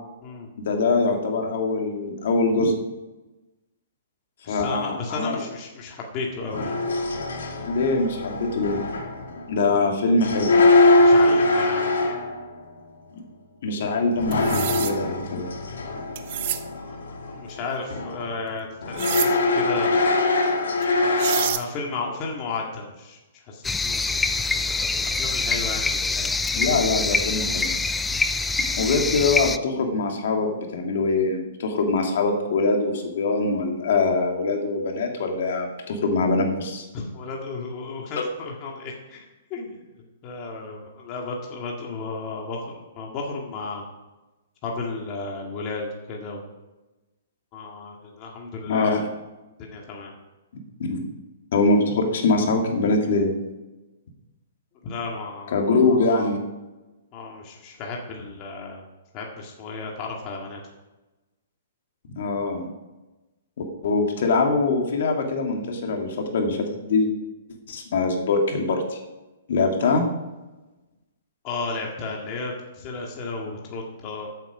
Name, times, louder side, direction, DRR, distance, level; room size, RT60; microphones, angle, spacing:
voice 1, 0.6-2.7 4.5-5.4 7.7-8.8 9.5-10.5 13.1-13.2 13.6-15.5 26.6-27.7 28.8-36.9 48.7-49.0 50.8-51.0 51.5-53.3 55.5-56.4 62.2-62.7 63.8-67.1 67.7-69.0 69.5-70.0, left 3 dB, 60° left, 2 dB, 2.4 m, -23 dB
voice 2, 4.4-6.8 9.8-9.9 11.0-11.9 16.8-19.9 20.9-26.3 36.9-39.2 39.5-39.8 40.2-43.8 44.6-46.4 47.5-49.0 49.6-50.1 54.8-55.8 57.1-58.9 59.1-60.6 71.4-74.3, left 3 dB, 30° left, -1 dB, 1.9 m, -34 dB
sound 1, 6.5-9.4 10.2-12.5 14.2-17.6 17.9-18.3 18.8-21.5, left 2 dB, 85° left, 2.0 m, -22 dB
sound 2, 14.3-14.9 16.2-16.6 19.0-19.3 20.8-20.9 21.2-21.6, right 12 dB, 45° right, 0.8 m, -28 dB
sound 3, 23.6-29.6, left 3 dB, 5° left, 0.4 m, -25 dB
13.5 x 8.0 x 5.0 m, 1.1 s
hypercardioid pair, 160°, 0 cm